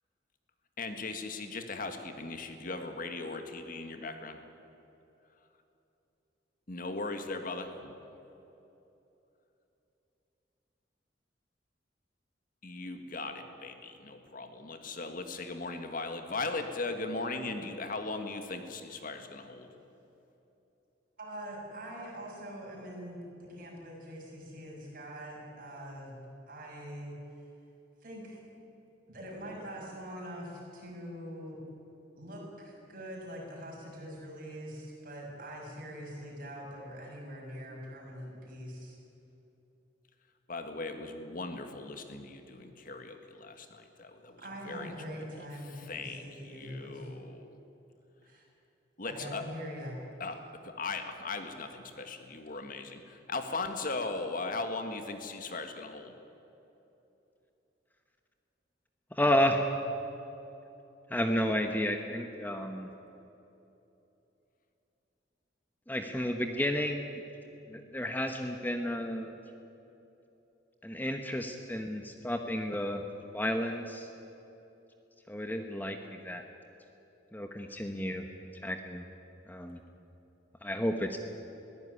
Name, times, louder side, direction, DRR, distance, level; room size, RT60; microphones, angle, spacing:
voice 1, 0.8-4.4 6.7-7.9 12.6-19.7 40.5-45.0 45.3-45.5 45.8-47.6 49.0-49.4 50.2-56.2, left 3 dB, 50° left, 7 dB, 1.8 m, -38 dB
voice 2, 21.2-26.2 26.5-27.2 28.0-28.4 29.1-31.6 32.2-39.0 44.4-47.1 48.2-48.4 49.0-50.0, equal, 50° right, -2 dB, 7.1 m, -43 dB
voice 3, 59.1-59.7 61.1-62.9 65.9-67.2 67.7-69.4 70.8-73.0 73.3-74.1 75.3-76.4 77.3-78.2 78.6-79.0 79.5-79.8 80.6-81.2, equal, 10° left, 5 dB, 1.1 m, -31 dB
21.5 x 16.0 x 9.7 m, 2.9 s
head